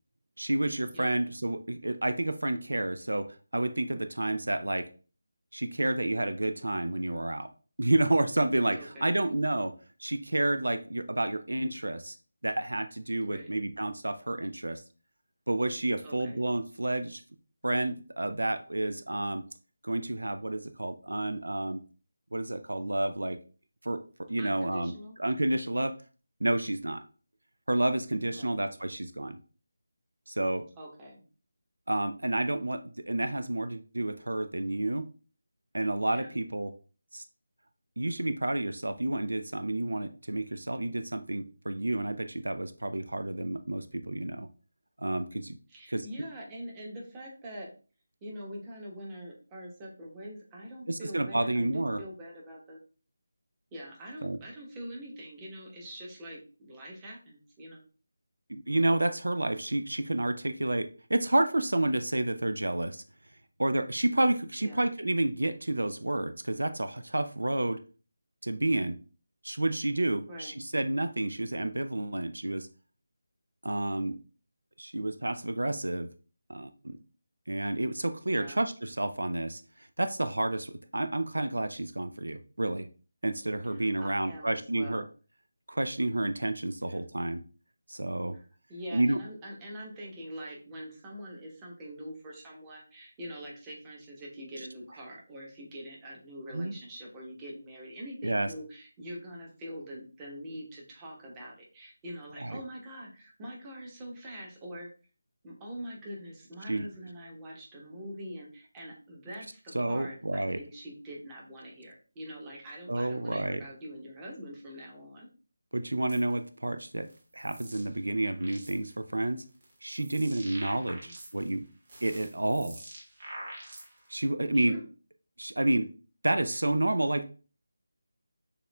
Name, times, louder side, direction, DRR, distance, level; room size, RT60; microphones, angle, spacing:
voice 1, 0.4-4.9 5.5-7.5 7.8-9.7 10.0-12.2 12.4-14.8 15.5-17.2 17.6-19.5 19.8-21.8 22.3-23.4 23.8-24.0 24.3-26.0 26.4-27.0 27.7-29.4 30.3-30.6 31.9-35.1 35.7-36.7 37.1-37.2 38.0-44.5 45.0-45.6 45.9-46.1 50.9-52.0 54.2-54.4 58.5-63.0 63.6-67.8 68.4-69.0 69.4-72.7 73.6-74.2 74.8-76.1 76.5-77.0 77.5-82.9 83.2-85.0 85.7-87.4 87.9-88.4 88.9-89.2 96.5-96.8 98.2-98.5 102.4-102.6 106.7-106.9 109.7-110.6 112.9-113.6 115.7-117.1 117.3-119.4 119.8-121.7 122.0-122.8 124.1-124.8 125.4-125.9 126.2-127.3, right 1 dB, 85° right, 10 dB, 0.4 m, -30 dB
voice 2, 8.7-9.1 13.3-13.5 16.0-16.4 24.4-25.2 28.3-28.5 30.8-31.2 36.1-36.4 45.7-47.7 48.2-52.8 53.7-57.8 64.6-64.8 70.3-70.5 78.3-78.6 83.6-85.1 86.9-87.0 88.3-104.9 105.4-115.3 120.9-121.1 124.5-124.8, equal, 15° right, -3 dB, 1.0 m, -44 dB
sound 1, 116.1-116.3 117.0-117.9 118.2-118.9 119.5-121.5 121.8-124.1, right 1 dB, 40° right, 1.7 m, -46 dB
6.8 x 2.5 x 2.2 m, 0.36 s
figure-of-eight pair, 165°, 0 cm